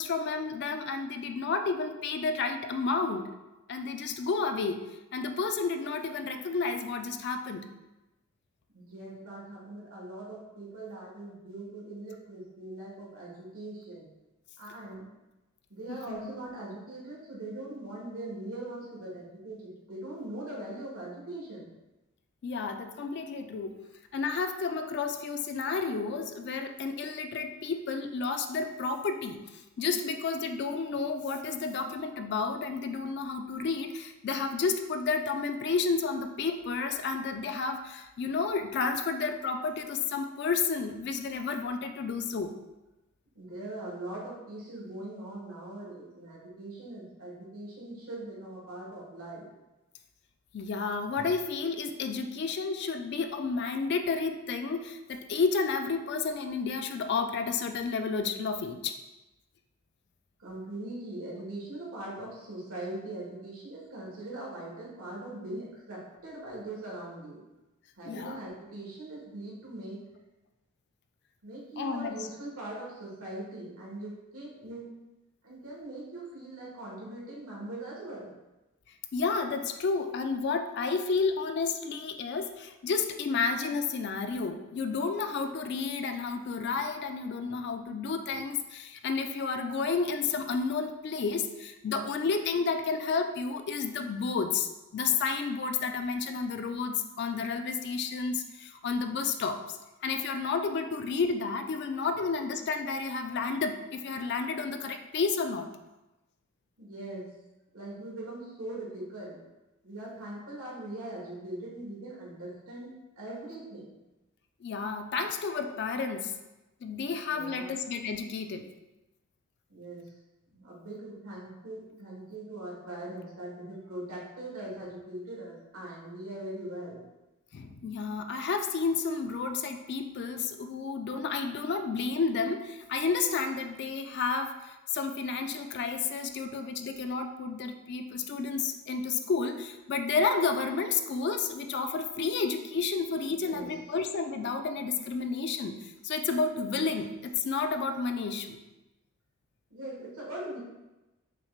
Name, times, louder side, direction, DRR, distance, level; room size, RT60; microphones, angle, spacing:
voice 1, 0.0-3.2 3.7-7.7 15.9-16.3 22.4-23.9 24.1-42.6 50.5-59.0 68.1-68.4 71.8-72.1 79.1-105.7 114.6-116.3 116.8-118.7 127.5-148.6, left 4 dB, 50° left, 7 dB, 0.3 m, -31 dB
voice 2, 8.7-14.1 14.6-15.1 15.7-21.7 43.3-49.5 60.4-67.4 68.0-70.0 71.4-74.9 75.4-78.3 106.8-107.3 107.7-109.4 109.8-114.0 117.3-117.7 119.7-120.1 120.5-127.1 143.4-143.7 149.7-150.6, right 1 dB, 80° right, -4 dB, 1.5 m, -41 dB
5.9 x 3.3 x 2.4 m, 1.0 s
head